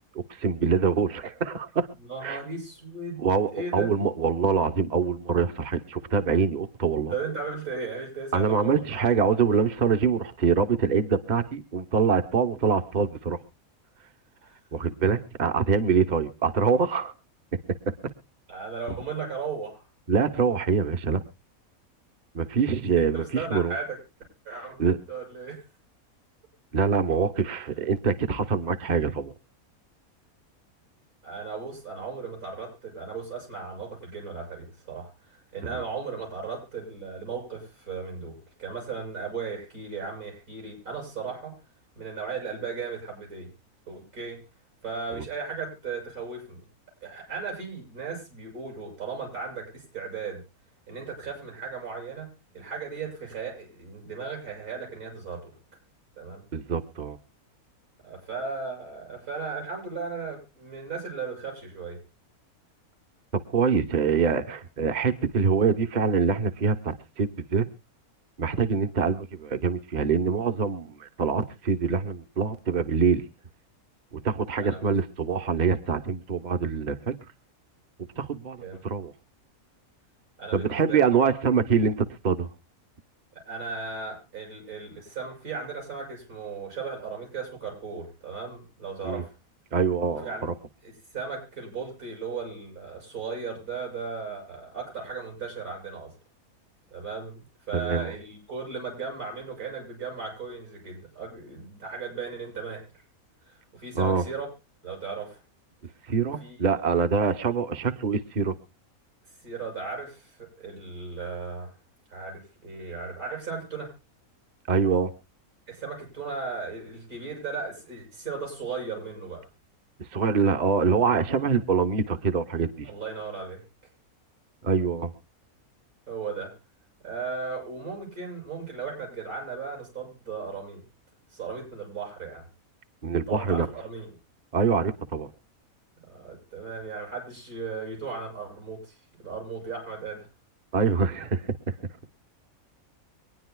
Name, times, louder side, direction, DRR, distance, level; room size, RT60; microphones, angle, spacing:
voice 1, 0.3-1.9 2.2-2.4 3.2-7.1 8.3-13.4 14.7-17.1 20.1-21.2 22.3-23.7 24.8-25.0 26.7-29.3 56.5-57.2 63.5-67.6 68.4-73.2 74.1-77.2 78.2-79.1 80.5-82.5 89.0-89.2 89.7-90.5 97.7-98.1 103.9-104.2 106.1-108.5 114.7-115.1 120.1-122.9 124.6-125.1 133.0-133.7 134.5-135.3 140.7-141.4, right 5 dB, 40° right, 7 dB, 0.8 m, -24 dB
voice 2, 2.1-3.9 7.1-9.0 14.4-14.5 18.5-19.9 23.0-24.0 24.4-25.6 31.2-41.6 42.0-43.5 43.9-44.4 44.8-46.6 47.0-50.4 50.9-55.5 56.2-56.4 58.0-62.0 74.6-74.9 78.6-78.8 80.4-81.3 83.3-89.3 90.1-90.5 90.8-96.1 96.9-103.0 103.5-104.5 104.8-105.4 106.4-106.6 109.4-111.7 112.1-113.9 115.7-119.5 122.8-123.6 126.1-126.5 127.0-130.8 131.3-132.5 133.3-134.1 136.1-140.3, right 5 dB, 80° right, 0 dB, 7.7 m, -36 dB
24.5 x 10.0 x 2.3 m, 0.27 s
omnidirectional pair, 1.5 m